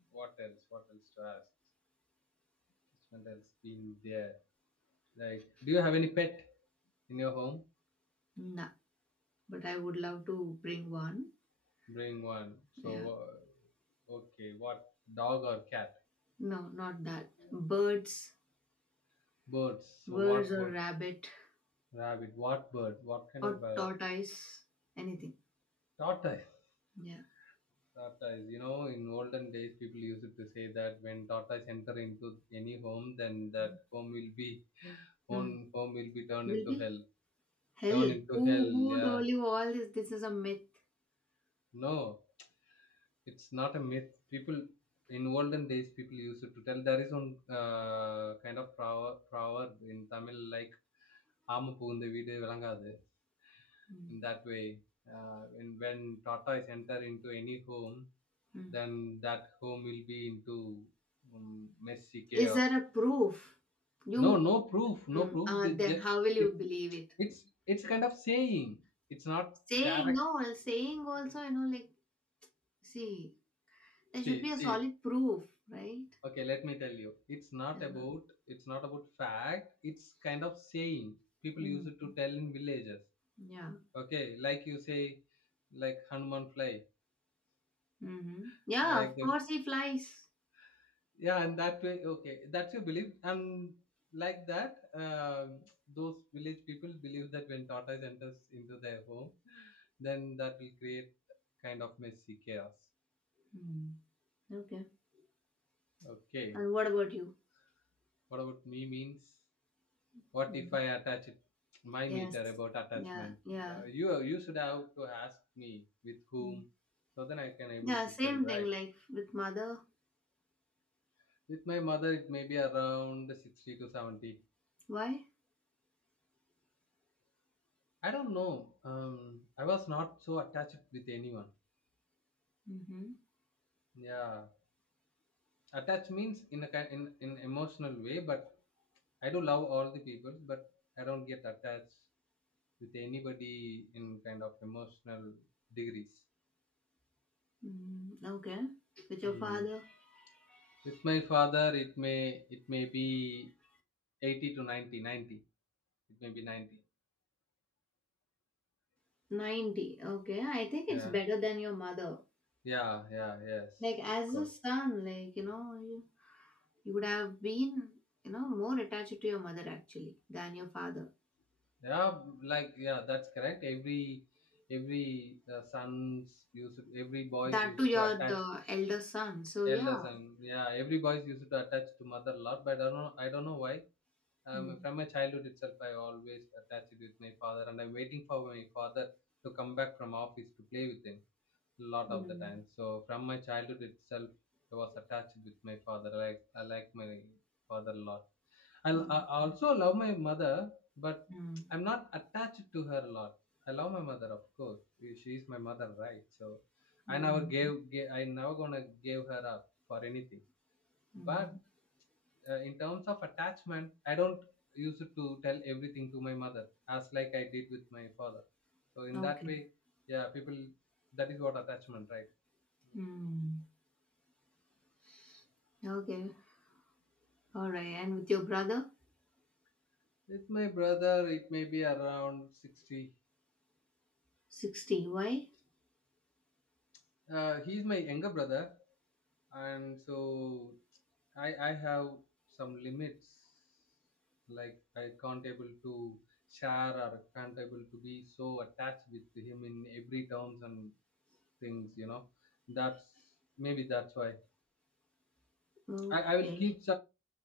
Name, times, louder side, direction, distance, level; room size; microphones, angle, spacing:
voice 1, 0.1-1.4 3.1-4.4 5.2-6.5 7.1-7.6 11.9-13.5 14.1-16.0 17.4-17.6 19.5-20.7 21.9-23.9 26.0-26.6 27.4-27.5 28.0-37.0 37.9-39.2 41.7-42.2 43.4-44.7 45.1-50.7 51.1-51.2 51.5-53.0 53.4-53.7 54.1-54.8 55.1-58.0 58.7-60.9 61.3-62.6 64.2-66.0 67.2-68.8 69.2-69.6 69.8-70.1 74.2-74.8 76.2-78.2 78.5-81.1 81.4-83.0 83.9-85.1 85.7-86.8 88.4-88.6 88.9-89.3 90.6-90.7 91.2-93.7 94.1-101.0 101.6-102.1 102.5-102.7 106.0-106.6 108.3-109.2 110.3-111.3 111.8-116.6 117.2-118.0 118.2-118.7 121.5-124.4 128.0-131.5 134.0-134.5 135.7-138.5 139.2-140.7 141.0-141.8 142.9-145.4 145.7-146.1 149.3-149.6 150.8-153.5 154.2-155.4 156.2-156.7 160.9-161.1 162.6-163.8 164.3-164.5 171.8-174.2 174.7-178.3 179.7-183.8 184.5-189.1 189.4-190.4 190.7-191.2 191.8-194.3 194.7-197.4 197.7-198.2 198.5-201.3 201.7-203.3 203.7-206.6 207.1-209.6 209.9-210.2 211.3-211.5 212.4-218.4 219.0-219.6 220.1-220.7 221.1-222.2 230.3-232.6 232.9-233.1 237.3-238.8 239.5-240.7 241.4-242.2 242.6-243.5 244.5-246.2 246.5-250.9 251.6-252.2 252.7-253.1 253.6-254.4 256.1-256.9, left 4 dB, 90° left, 0.5 m, -38 dB
voice 2, 8.4-8.7 9.5-11.3 12.8-13.1 16.4-18.3 20.1-21.5 23.4-24.6 25.0-25.3 27.0-27.2 33.6-33.7 35.3-35.5 36.5-36.8 37.8-40.6 53.9-54.1 58.5-58.8 62.3-63.5 64.0-64.4 65.1-67.0 69.7-71.9 72.8-73.3 73.8-76.1 77.7-78.0 81.6-82.1 83.4-83.8 88.0-90.2 103.5-104.0 104.5-104.9 106.5-107.3 110.5-110.8 112.1-112.3 112.9-113.9 116.4-116.6 117.8-119.8 124.9-125.2 132.7-133.2 147.6-151.0 159.3-162.2 163.8-166.5 166.8-167.9 168.2-171.1 177.5-180.1 184.5-184.8 192.1-192.6 198.9-199.5 201.3-201.7 207.1-207.5 211.1-211.5 219.1-219.3 222.9-223.6 225.0-225.4 225.8-226.4 227.5-228.9 234.5-235.5 255.9-256.1 256.4-256.7, left 2 dB, 5° left, 0.9 m, -36 dB
7.5 x 2.5 x 2.2 m
head